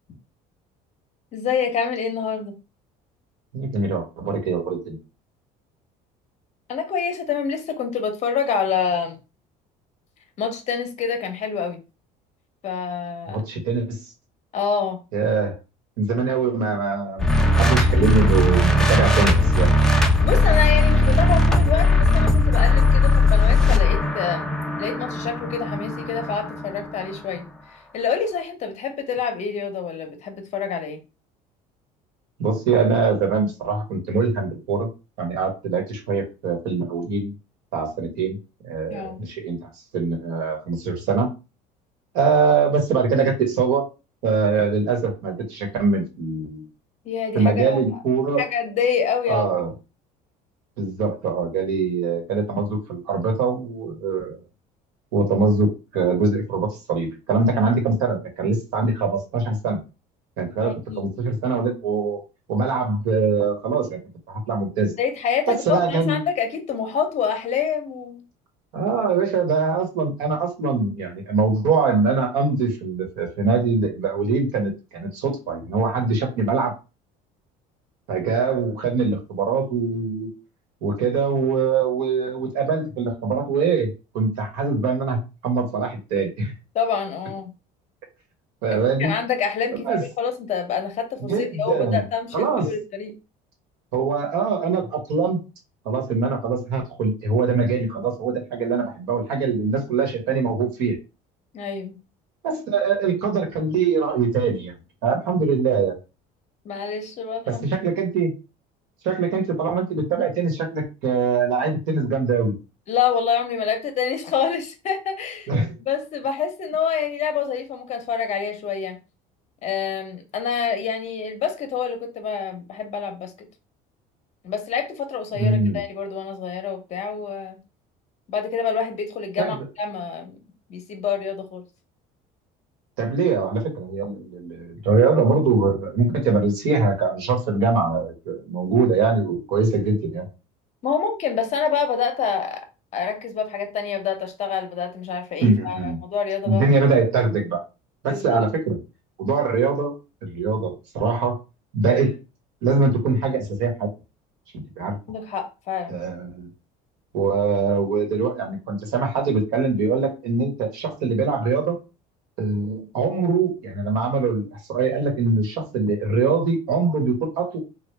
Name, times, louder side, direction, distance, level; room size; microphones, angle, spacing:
voice 1, 1.3-2.6 6.7-9.2 10.4-11.8 12.6-13.4 14.5-15.0 20.2-24.5 24.8-27.4 27.9-31.0 38.9-39.2 47.0-47.8 48.4-49.5 60.6-61.1 65.0-68.2 86.7-87.5 88.7-93.2 101.5-102.0 106.6-107.6 112.9-115.5 115.9-119.0 119.6-123.5 124.4-127.6 128.3-130.4 130.7-131.6 140.8-142.7 142.9-146.8 148.1-148.4 155.1-156.0, left 6 dB, 45° left, 0.7 m, -26 dB
voice 2, 3.5-5.0 13.3-14.0 15.1-15.6 16.0-19.7 32.4-34.9 35.2-37.3 37.7-38.4 38.6-41.3 42.1-43.9 44.2-46.7 47.3-48.4 49.3-49.7 50.8-54.4 55.1-59.8 60.4-62.2 62.5-64.0 64.3-64.9 65.5-66.2 68.7-76.7 78.1-80.3 80.8-86.5 88.6-89.1 89.7-90.0 91.2-92.0 92.3-92.7 93.9-95.4 95.8-101.0 102.4-104.7 105.0-106.0 107.5-108.3 109.0-112.6 115.5-115.7 125.3-125.8 129.4-129.5 133.0-140.2 145.4-146.0 146.5-147.6 148.0-148.8 149.2-149.9 150.2-151.4 151.7-152.2 152.6-153.9 154.8-155.0 155.9-156.5 157.1-161.8 162.4-167.6, right 4 dB, 85° right, 1.2 m, -23 dB
sound 1, 17.2-27.2, left 2 dB, 5° left, 0.4 m, -18 dB
3.2 x 2.3 x 3.2 m
cardioid pair, 135°, 17 cm